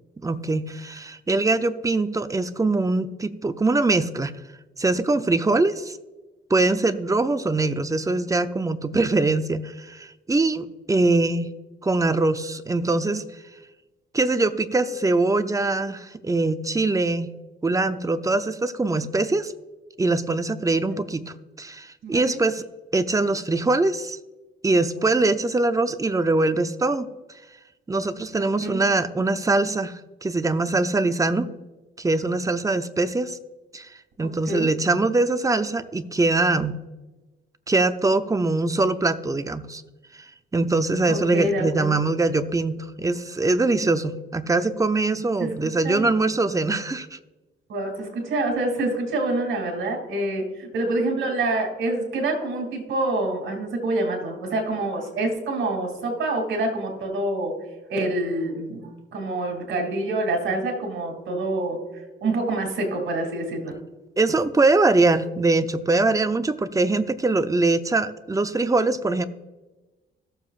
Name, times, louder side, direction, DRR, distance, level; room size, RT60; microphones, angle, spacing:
voice 1, 0.2-4.3 4.8-6.0 6.5-11.5 11.8-13.2 14.1-17.3 17.6-19.5 20.0-22.6 22.9-24.2 24.6-27.1 27.9-31.5 32.0-33.4 33.7-33.9 34.2-36.8 37.7-39.8 40.5-47.2 64.2-69.3, right 3 dB, 15° right, 11 dB, 0.6 m, -22 dB
voice 2, 22.0-22.4 28.4-28.8 34.2-34.7 41.1-42.0 45.4-46.1 47.7-57.5 57.8-63.7, right 2 dB, 70° right, 3 dB, 2.9 m, -27 dB
16.0 x 7.1 x 2.5 m, 1.1 s
cardioid pair, 90°, 20 cm